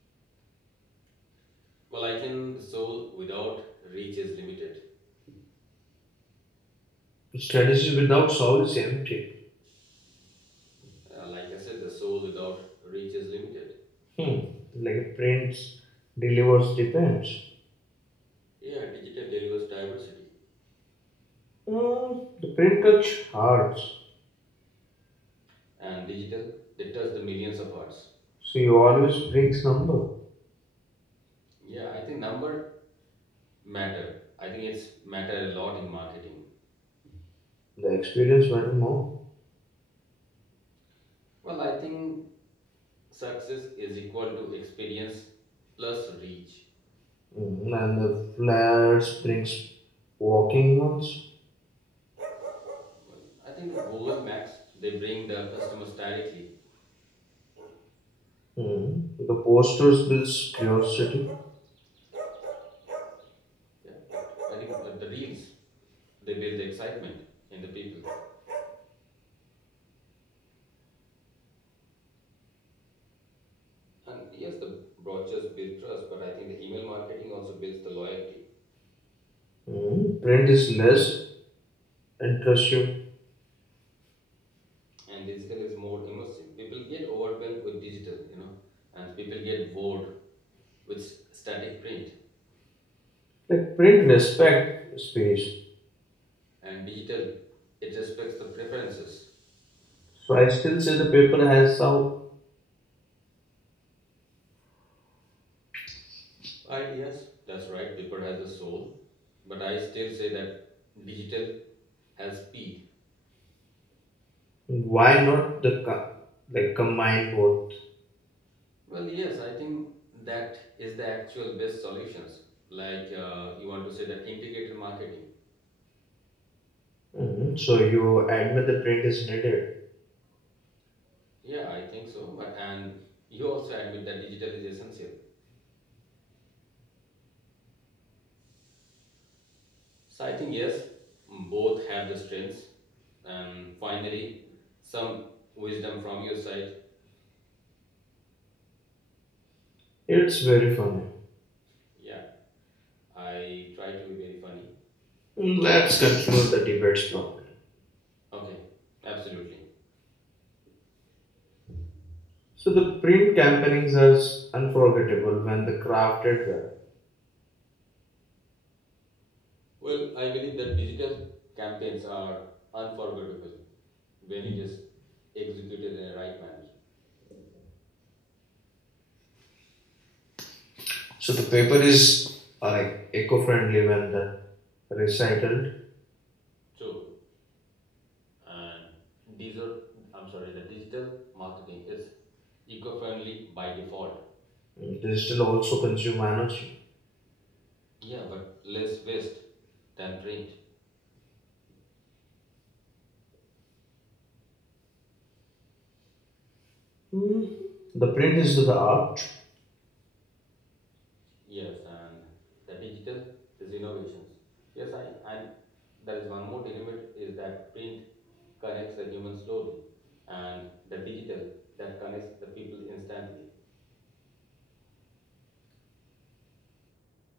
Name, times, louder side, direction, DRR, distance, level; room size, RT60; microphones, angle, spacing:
voice 1, 1.9-4.8 9.6-10.3 10.8-13.8 18.6-20.3 25.8-28.1 31.6-32.6 33.6-36.4 41.4-42.2 43.1-45.3 45.8-46.6 53.0-56.5 63.8-64.0 64.5-65.5 66.2-67.2 67.5-68.1 74.0-78.4 85.1-88.5 88.9-90.1 90.8-92.1 96.6-97.3 97.8-99.3 106.6-108.9 109.4-110.5 110.9-111.6 112.2-112.8 118.9-119.8 120.1-122.4 122.7-125.2 131.4-133.0 133.3-135.1 140.1-140.8 141.3-142.7 143.2-144.5 144.8-145.2 145.6-146.7 152.0-152.3 153.1-154.7 158.3-158.6 159.0-159.6 161.7-161.8 169.8-171.2 171.6-172.4 172.7-173.6 174.2-174.8 175.3-176.7 177.3-177.6 186.8-187.0 188.4-188.9 189.3-192.1 192.7-194.2 198.0-199.3 200.0-200.4 211.4-212.3 212.6-213.3 213.6-214.3 214.7-215.5 216.0-218.0 218.6-219.8 220.3-221.5 221.7-223.5, equal, 25° right, -3 dB, 1.1 m, -36 dB
voice 2, 7.3-9.2 14.2-15.7 16.2-17.4 21.7-23.9 28.4-30.0 37.8-39.0 47.3-49.6 50.2-51.2 58.6-61.3 79.7-81.2 82.2-83.0 93.5-95.5 100.2-102.1 106.1-106.5 114.7-116.0 116.5-117.6 127.1-129.6 150.1-151.0 155.4-157.3 162.7-166.6 180.9-182.2 182.6-184.3 184.9-185.7 194.8-196.7 207.1-207.7 207.9-209.3, equal, 5° left, -5 dB, 0.4 m, -22 dB
Bark, 52.2-52.9 53.7-54.4 55.5-55.9 57.6-57.7 60.5-61.5 62.1-63.2 64.1-65.4 68.0-68.8, right 4 dB, 70° right, 0.5 m, -37 dB
4.7 x 2.7 x 2.8 m, 0.66 s
head